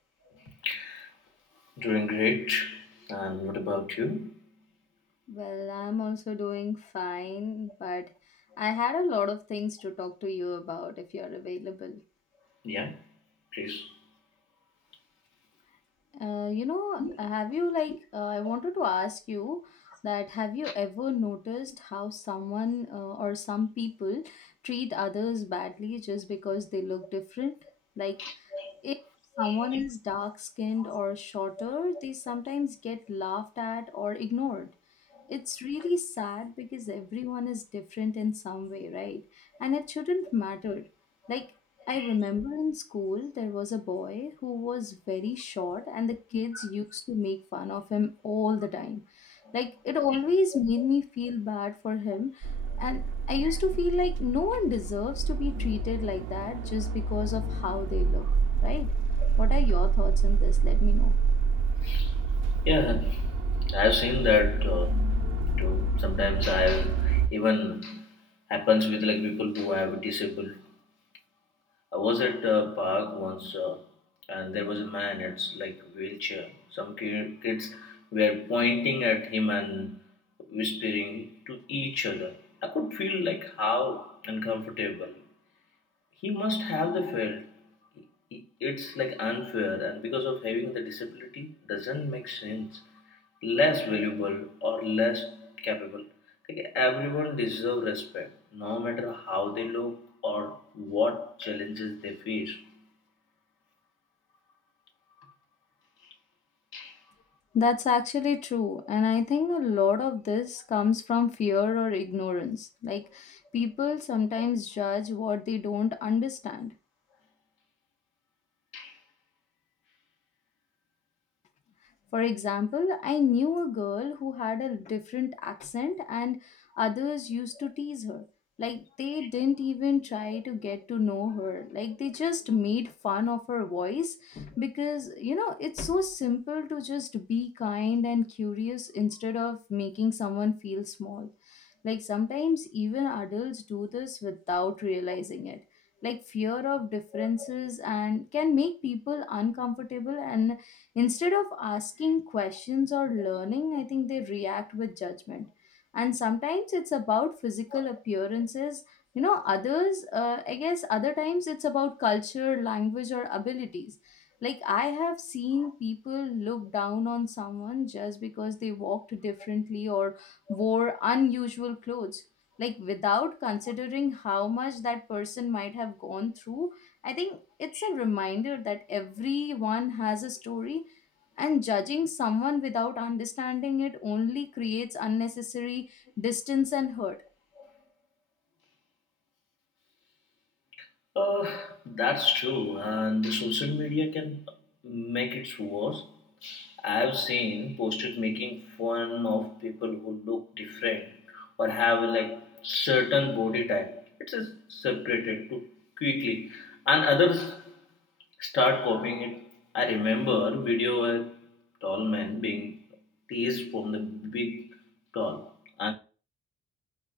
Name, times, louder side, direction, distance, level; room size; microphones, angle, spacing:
voice 1, 0.6-1.1 1.8-4.4 12.6-13.0 13.5-13.9 17.0-17.1 20.6-20.7 28.2-28.7 29.4-29.8 30.8-30.9 35.8-35.9 41.9-42.1 45.6-45.7 46.5-46.7 49.4-49.5 50.8-50.9 53.4-53.5 59.2-59.3 61.8-62.1 62.7-63.3 63.7-65.1 65.6-68.1 68.5-70.6 71.9-73.8 74.3-80.0 80.5-85.2 86.2-87.5 88.3-92.8 93.4-96.0 96.5-102.7 106.7-107.0 118.7-118.9 147.1-147.5 153.2-153.3 157.7-157.8 177.7-177.9 190.8-190.9 191.1-194.4 194.8-196.1 196.4-205.7 206.0-207.7 208.4-209.5 209.7-211.5 211.8-212.8 213.3-214.8 215.1-215.5 215.8-215.9, left 4 dB, 85° left, 0.9 m, -29 dB
voice 2, 5.3-8.1 8.6-12.0 16.2-27.5 28.0-28.5 28.8-28.9 29.4-34.7 35.3-40.9 41.3-41.4 41.9-52.5 52.8-53.0 53.3-58.3 58.6-58.9 59.4-61.1 107.5-116.7 122.1-128.2 128.6-145.6 146.0-155.5 155.9-172.2 172.6-180.8 181.4-187.2, left 6 dB, 35° left, 0.4 m, -30 dB
sound 1, 52.4-67.3, right 4 dB, 85° right, 0.5 m, -26 dB
4.3 x 2.2 x 2.4 m
cardioid pair, 90°, 20 cm